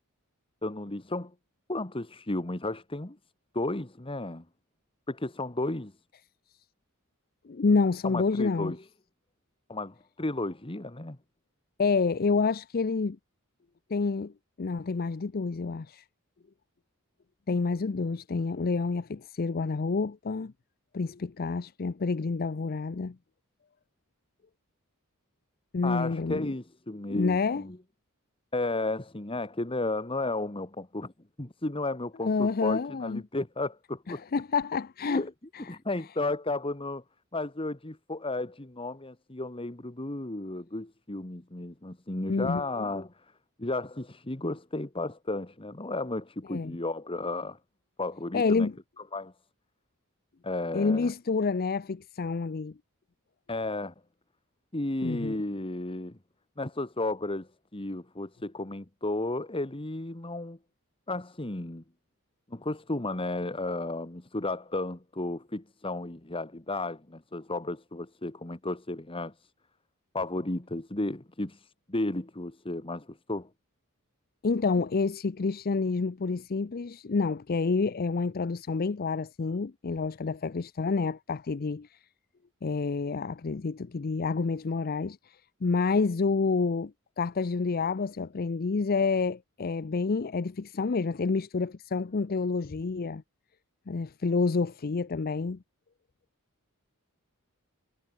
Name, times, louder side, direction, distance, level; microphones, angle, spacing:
voice 1, 0.6-1.3 1.7-3.2 3.5-4.4 5.1-5.9 8.0-8.8 9.7-11.2 25.8-27.8 28.5-31.1 31.4-34.2 35.1-35.3 35.7-37.0 37.3-43.1 43.6-47.6 48.0-48.7 49.1-49.3 50.4-51.1 53.5-53.9 54.7-56.2 56.6-60.6 61.1-61.8 62.5-69.5 70.1-73.5, left 2 dB, 25° left, 1.5 m, -33 dB
voice 2, 7.4-8.7 11.8-13.2 13.9-14.3 14.6-16.0 17.5-20.5 20.9-23.2 25.7-26.5 27.1-27.6 32.2-33.2 34.1-35.2 35.5-35.8 42.3-42.8 46.5-46.8 48.3-48.8 50.7-52.7 55.0-55.4 74.4-82.0 82.6-86.9 87.2-93.2 93.9-95.6, left 4 dB, 45° left, 0.5 m, -28 dB
head